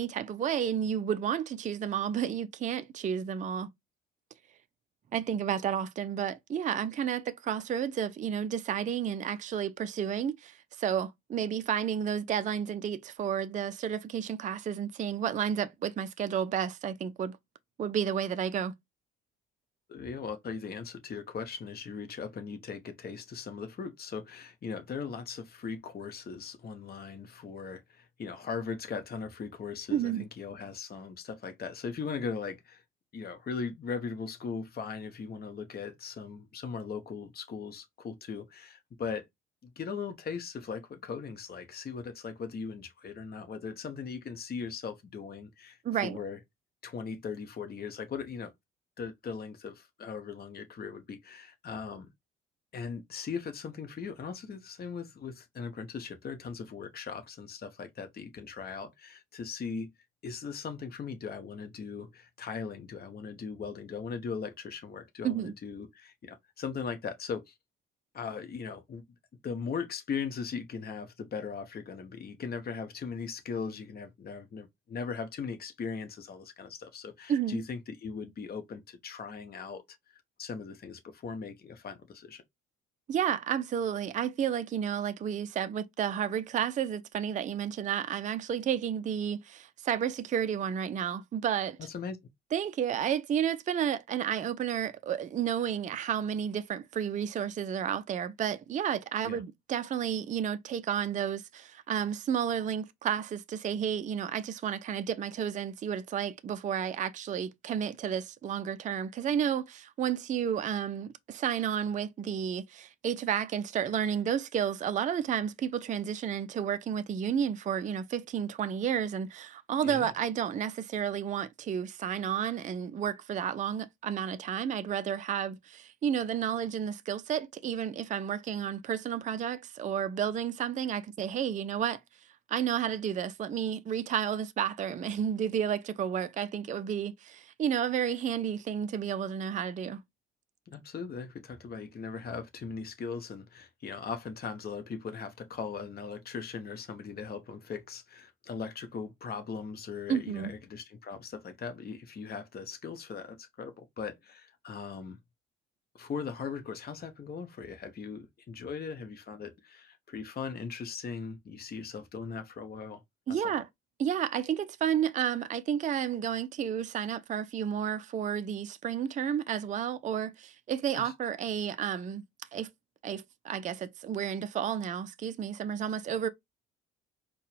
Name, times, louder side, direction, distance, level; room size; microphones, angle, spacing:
voice 1, 0.0-3.7 5.1-17.4 17.8-18.7 29.9-30.3 45.8-46.2 65.2-65.5 77.3-77.6 83.1-91.8 92.5-132.0 132.5-140.0 150.1-150.5 163.3-163.7 164.0-172.2 172.5-172.7 173.0-176.3, right 8 dB, 25° right, 0.4 m, -31 dB
voice 2, 19.9-32.8 33.1-39.2 39.6-46.4 46.8-48.5 49.0-52.1 52.7-59.9 60.2-67.5 68.1-69.0 69.4-79.8 80.1-82.4 91.8-92.2 99.2-99.4 119.8-120.1 140.7-155.2 155.9-163.0 163.3-163.4 170.9-171.1, left 5 dB, 30° left, 0.8 m, -39 dB
4.5 x 2.3 x 3.2 m
figure-of-eight pair, 50°, 30 cm